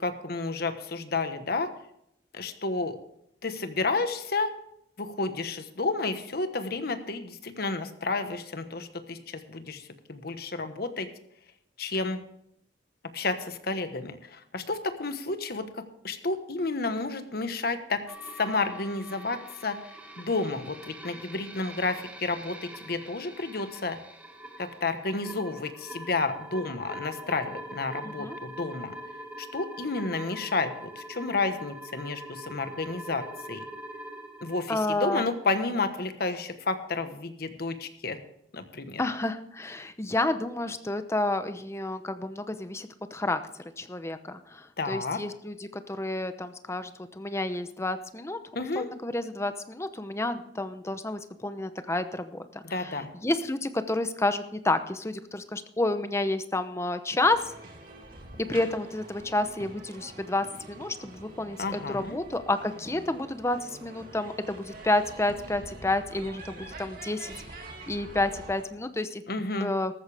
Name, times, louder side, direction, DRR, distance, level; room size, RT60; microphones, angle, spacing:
voice 1, 0.0-1.7 2.3-3.0 3.4-4.5 5.0-11.1 11.8-12.2 13.1-18.0 18.4-24.0 24.6-28.9 29.4-33.6 34.4-38.2 38.5-39.0 44.8-45.2 48.5-48.9 52.6-53.1 61.6-62.2 69.3-69.7, left 3 dB, 60° left, 9 dB, 1.2 m, -31 dB
sound 1, 18.1-36.0, right 1 dB, 10° right, 1.6 m, -44 dB
voice 2, 28.0-28.4 34.7-35.3 39.0-43.4 43.8-48.4 48.8-52.9 53.2-57.4 58.4-69.2 69.5-69.9, left 2 dB, 15° left, 10 dB, 0.8 m, -30 dB
sound 2, 57.2-68.6, right 2 dB, 55° right, 2.4 m, -45 dB
14.0 x 13.5 x 3.5 m, 0.75 s
head